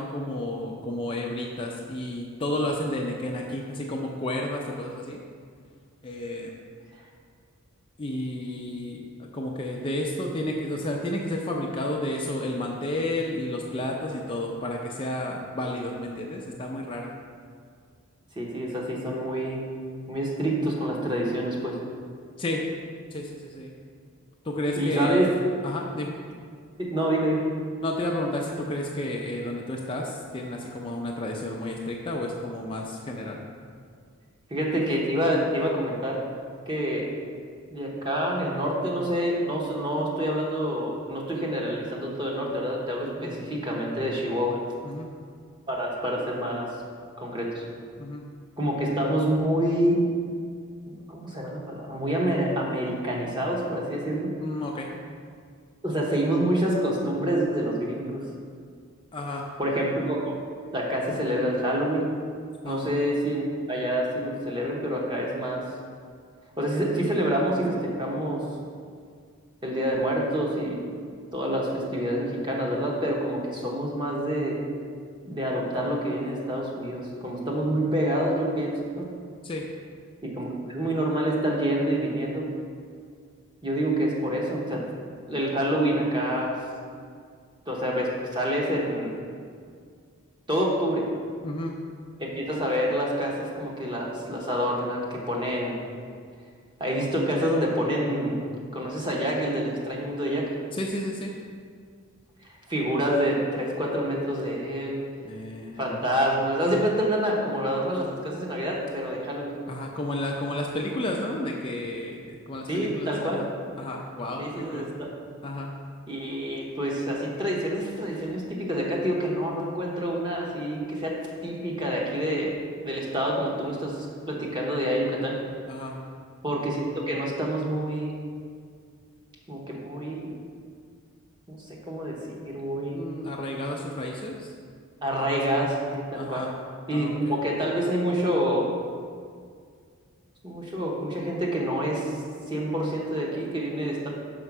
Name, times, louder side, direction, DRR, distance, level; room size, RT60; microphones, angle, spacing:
voice 1, 0.0-5.2 6.0-6.6 8.0-17.1 22.4-22.6 23.1-23.7 24.4-25.4 25.6-26.1 27.8-33.5 43.2-43.4 44.8-45.1 48.0-48.2 54.4-54.9 59.1-59.5 62.6-62.9 79.4-79.7 91.4-91.7 100.7-101.3 105.2-106.0 109.7-113.5 113.8-114.9 115.4-115.7 125.7-126.0 132.9-134.5 136.1-136.5 136.9-137.4, left 1 dB, 25° left, -1 dB, 0.5 m, -31 dB
voice 2, 18.4-19.6 20.1-21.8 24.8-25.3 26.8-27.5 34.5-36.2 36.7-37.1 37.7-44.6 45.7-46.7 47.2-47.6 48.6-50.0 50.9-54.3 55.8-58.3 59.6-60.3 60.7-62.1 62.6-65.6 66.6-68.4 69.6-70.9 71.3-74.6 75.2-79.1 80.2-82.5 83.6-84.9 85.3-86.6 87.7-89.2 90.5-91.1 92.2-95.8 96.8-98.4 98.7-100.5 102.7-105.0 105.8-109.5 112.7-113.4 114.4-115.1 116.1-121.1 121.4-122.5 122.8-125.4 126.4-128.2 129.5-130.3 131.5-131.6 131.9-133.0 135.0-136.4 136.9-138.7 140.4-142.2 142.5-144.1, equal, 20° right, -2 dB, 1.0 m, -27 dB
5.5 x 4.3 x 6.0 m, 2.1 s
head